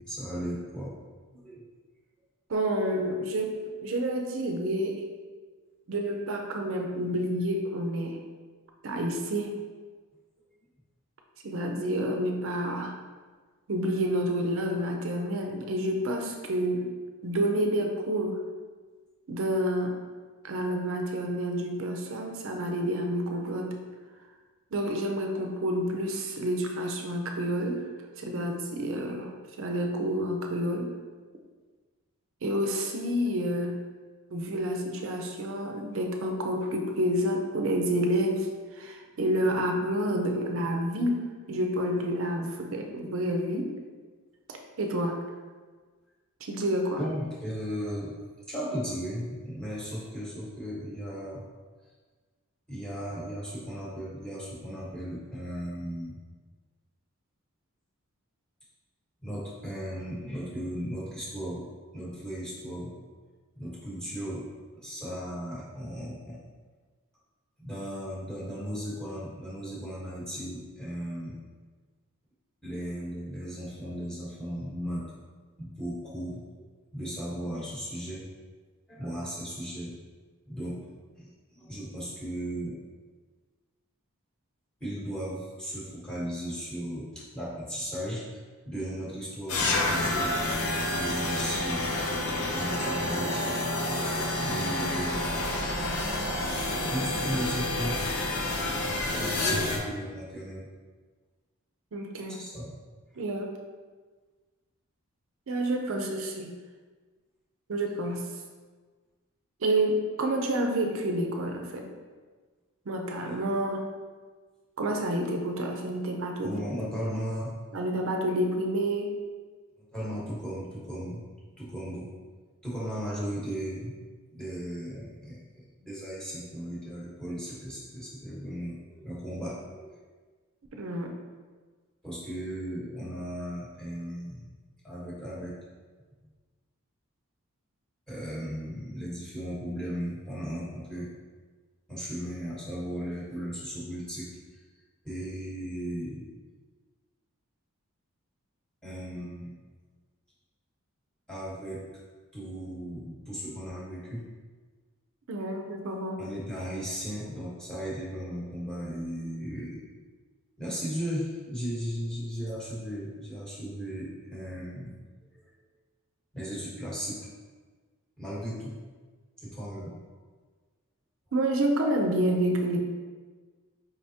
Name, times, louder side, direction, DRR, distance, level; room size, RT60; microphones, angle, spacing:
voice 1, 0.1-0.9 1.4-1.7 47.0-48.1 48.5-51.4 52.7-56.2 59.2-61.6 61.9-62.9 63.5-66.4 67.6-71.4 72.6-75.0 75.6-76.7 76.9-78.2 78.9-79.9 80.5-80.8 81.1-82.8 84.8-88.4 88.7-90.4 90.8-91.8 92.3-93.6 94.4-95.3 96.1-96.2 96.8-98.0 99.1-100.7 102.3-102.7 116.4-117.5 119.9-121.2 121.6-122.1 122.6-123.9 124.3-129.9 132.0-134.5 134.8-135.5 138.1-141.1 141.9-144.6 145.0-146.3 148.8-149.5 151.3-151.8 152.3-154.2 156.2-159.8 160.6-164.9 165.4-165.5 166.3-167.2 168.2-168.7 169.4-170.0, equal, 5° left, -7 dB, 1.0 m, -36 dB
voice 2, 2.5-3.6 3.8-5.0 5.9-8.2 8.8-9.5 11.4-12.9 13.7-16.9 17.2-18.4 19.3-20.0 20.4-23.8 24.7-27.8 28.2-29.3 29.6-30.9 32.4-33.8 34.3-43.7 44.5-45.2 46.4-47.0 101.9-102.4 103.2-103.5 105.5-106.5 107.7-108.2 109.6-111.9 112.9-113.8 114.8-116.6 116.9-117.0 117.7-119.1 130.7-131.1 155.3-156.2 171.3-172.8, right 1 dB, 60° right, 2 dB, 0.5 m, -29 dB
Busy high harmonics drone, 89.5-99.8, left 1 dB, 85° left, 0.8 m, -29 dB
4.9 x 3.4 x 2.7 m, 1.4 s
head